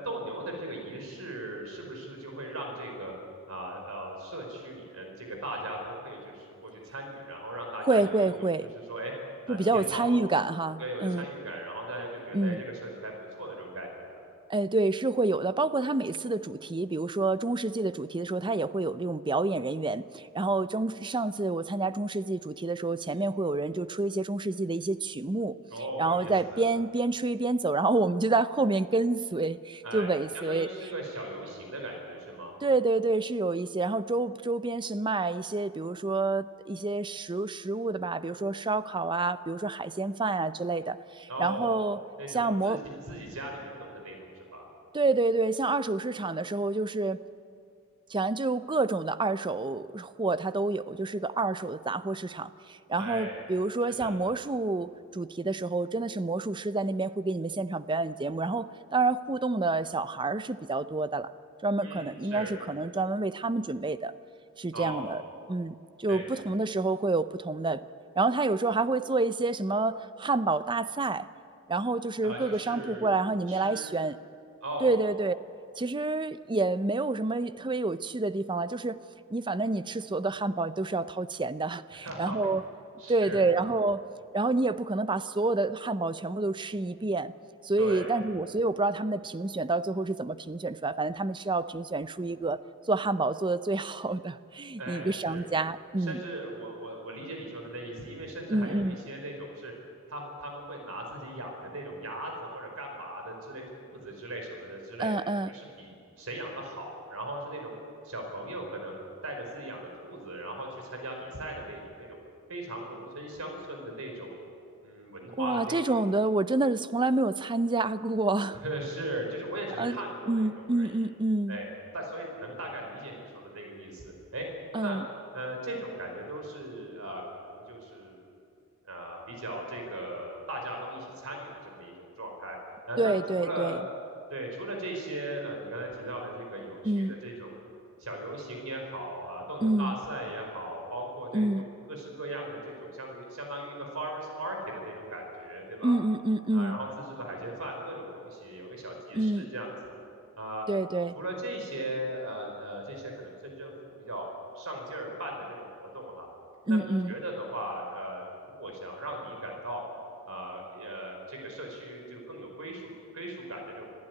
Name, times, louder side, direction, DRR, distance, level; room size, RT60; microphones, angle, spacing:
voice 1, 0.0-3.1 3.5-8.3 8.6-9.1 9.5-10.3 10.8-13.1 13.4-14.2 25.7-26.6 29.8-32.5 41.3-41.8 42.2-42.8 43.1-44.6 53.0-53.4 54.0-54.2 61.8-62.6 64.7-65.1 66.1-66.2 72.2-73.1 73.5-73.9 74.6-74.9 81.9-82.4 83.0-83.4 87.8-88.1 94.8-95.4 96.0-99.7 100.1-105.1 105.5-107.8 108.0-108.9 109.2-112.2 112.5-114.4 114.8-116.0 118.5-120.9 121.5-121.7 121.9-124.5 124.8-125.0 125.3-128.2 128.8-132.6 132.9-133.8 134.3-137.6 138.0-145.9 146.5-149.9 150.3-150.6 151.1-154.3 154.5-156.3 156.7-159.8 160.2-163.9, right 1 dB, 80° right, 2 dB, 5.1 m, -38 dB
voice 2, 7.8-8.7 9.5-11.2 12.3-12.6 14.5-25.6 26.0-30.7 32.6-42.0 42.3-42.8 44.9-47.2 48.1-61.3 61.6-64.1 64.6-65.2 65.5-67.8 68.2-71.3 71.7-74.2 74.8-75.4 75.8-79.0 79.3-82.6 83.1-84.1 84.3-87.3 87.6-92.6 92.9-96.2 98.5-99.0 105.0-105.5 115.4-118.6 119.8-120.0 120.3-121.6 124.7-125.1 133.0-133.8 136.8-137.1 139.6-140.0 141.3-141.7 145.8-146.8 149.1-149.5 150.7-151.2 156.7-157.1, right 3 dB, 20° right, 14 dB, 0.6 m, -28 dB
26.0 x 15.0 x 9.7 m, 2.4 s
head